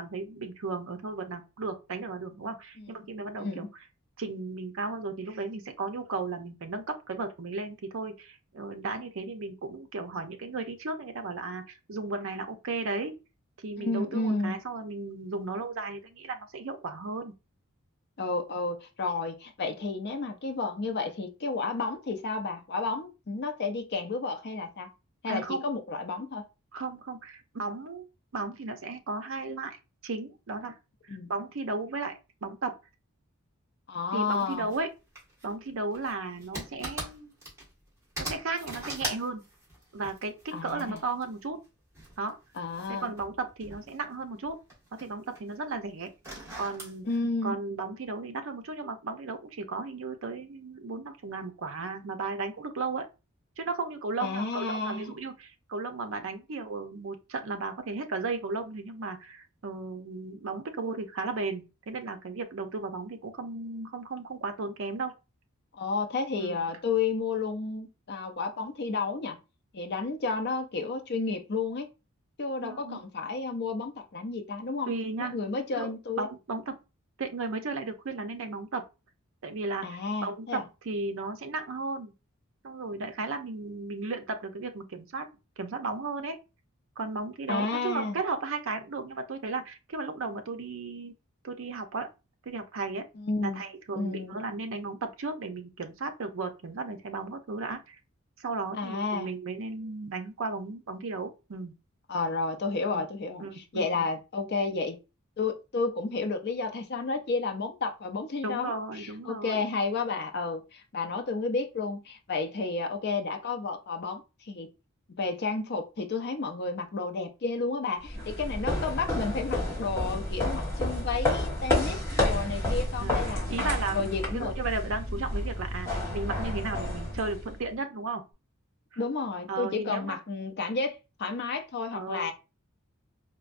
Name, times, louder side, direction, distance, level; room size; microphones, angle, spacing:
voice 1, 0.0-3.7 4.2-11.6 11.9-13.1 13.6-17.3 25.3-25.7 26.7-28.0 28.3-29.8 30.0-30.7 31.0-32.1 32.4-32.8 34.1-34.9 35.4-37.3 38.2-39.4 39.9-41.6 42.2-42.4 42.9-44.6 44.9-46.1 46.6-47.1 47.4-53.1 53.6-65.1 66.4-66.7 72.6-73.0 74.9-75.3 75.7-75.9 76.2-76.8 77.2-78.8 79.4-82.1 82.6-85.3 85.6-86.4 87.0-91.1 91.4-92.1 92.5-93.1 93.4-98.0 98.4-101.7 102.9-103.0 103.4-104.0 108.4-109.6 123.0-124.0 124.3-128.2 129.5-130.2 131.9-132.3, right 3 dB, 65° right, 0.6 m, -35 dB
voice 2, 13.8-14.6 18.2-24.9 25.2-26.4 31.1-31.3 33.9-34.7 40.5-41.0 42.6-43.1 47.1-47.6 54.2-55.1 65.7-69.4 69.7-71.9 72.4-74.9 75.2-76.3 79.8-80.6 87.5-88.2 93.2-93.6 93.9-94.3 98.7-99.3 102.1-103.4 103.7-105.0 105.4-114.7 115.2-122.0 122.3-124.5 129.0-132.3, left 4 dB, 50° left, 0.5 m, -31 dB
sound 1, 34.3-34.8 35.1-37.9 38.2-41.3 41.9-44.0 44.3-45.5 46.1-47.0, right 1 dB, 15° right, 1.6 m, -40 dB
sound 2, 118.0-127.7, left 1 dB, 15° left, 1.1 m, -30 dB
4.4 x 2.1 x 2.5 m
head